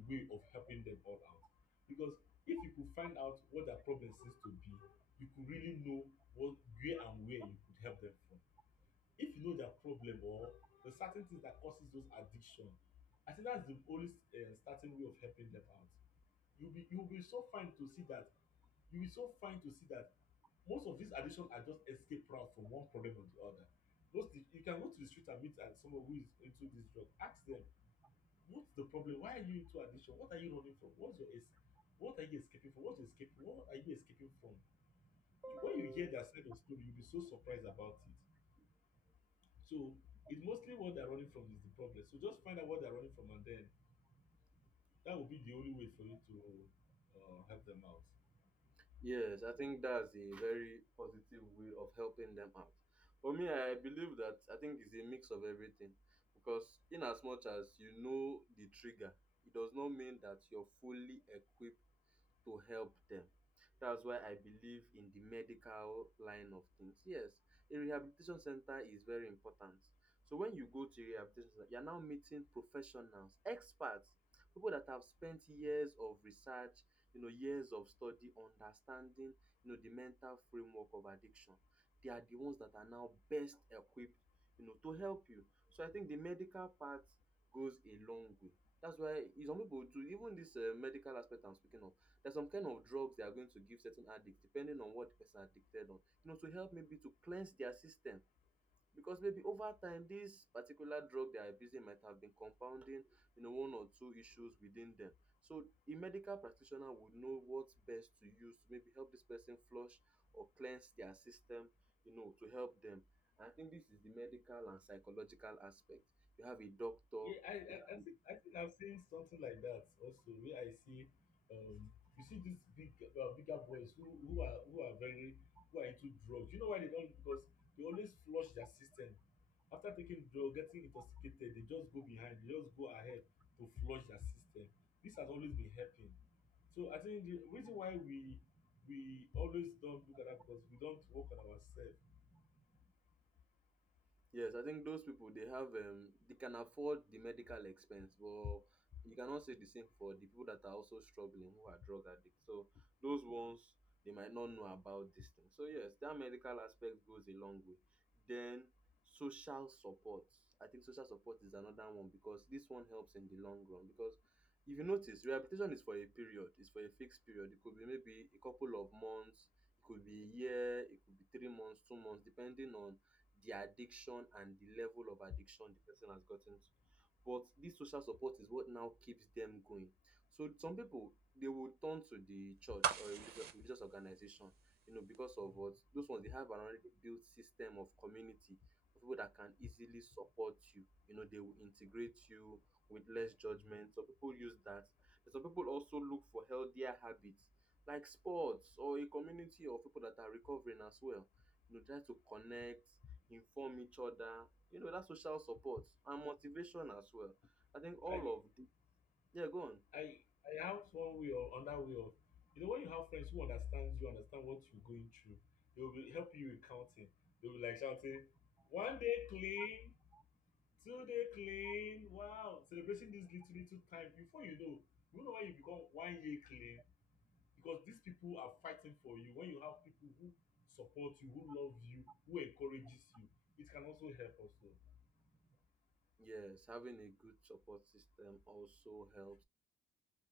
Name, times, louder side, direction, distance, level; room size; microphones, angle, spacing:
voice 1, 0.0-1.4 1.9-2.2 2.5-8.4 9.2-12.8 13.3-15.9 16.6-18.3 18.9-20.1 20.7-23.7 24.1-27.7 28.5-31.4 32.0-34.6 35.6-38.1 39.7-40.0 40.3-43.7 45.0-46.7 47.1-48.0 117.2-121.1 121.5-121.9 122.2-125.4 125.7-127.4 127.8-129.2 129.7-133.2 133.6-134.3 134.5-134.7 135.0-136.1 136.8-138.4 138.8-142.0 148.4-148.5 208.1-208.3 209.9-212.1 212.6-215.4 215.8-217.1 217.4-218.3 218.7-219.9 220.8-224.8 225.1-226.8 227.6-230.3 230.8-233.3 233.6-234.8, left 7 dB, 50° left, 0.7 m, -48 dB
voice 2, 35.4-36.1 49.0-52.7 53.2-55.9 56.4-59.1 59.5-61.7 62.5-63.3 63.6-67.3 67.7-69.8 70.3-74.0 74.6-76.7 77.1-79.3 79.6-81.6 82.0-84.1 84.6-85.4 85.7-87.0 87.5-88.5 88.8-91.9 92.2-95.5 95.7-96.0 96.2-98.2 98.9-103.0 103.4-105.1 105.5-110.0 110.3-111.7 112.1-113.0 113.4-116.0 116.4-117.3 117.8-117.9 131.0-131.1 144.3-148.6 149.0-152.2 152.5-152.6 153.0-153.7 154.1-155.3 155.6-157.8 158.3-158.7 159.1-160.2 160.6-164.1 164.7-169.5 169.8-173.0 173.4-175.7 176.0-176.6 177.3-179.9 180.4-181.1 181.4-184.5 184.9-188.4 189.0-190.8 191.1-192.6 192.9-194.9 195.3-197.3 197.9-201.2 201.7-202.8 203.3-204.5 204.7-207.3 207.7-208.7 209.3-209.8 219.6-219.7 220.1-220.2 221.7-221.8 222.3-222.5 236.2-239.4, right 2 dB, 5° right, 0.3 m, -48 dB
sound 1, 182.8-184.8 185.1-185.2, right 7 dB, 65° right, 0.6 m, -41 dB
2.6 x 2.3 x 3.1 m
cardioid pair, 110°, 17 cm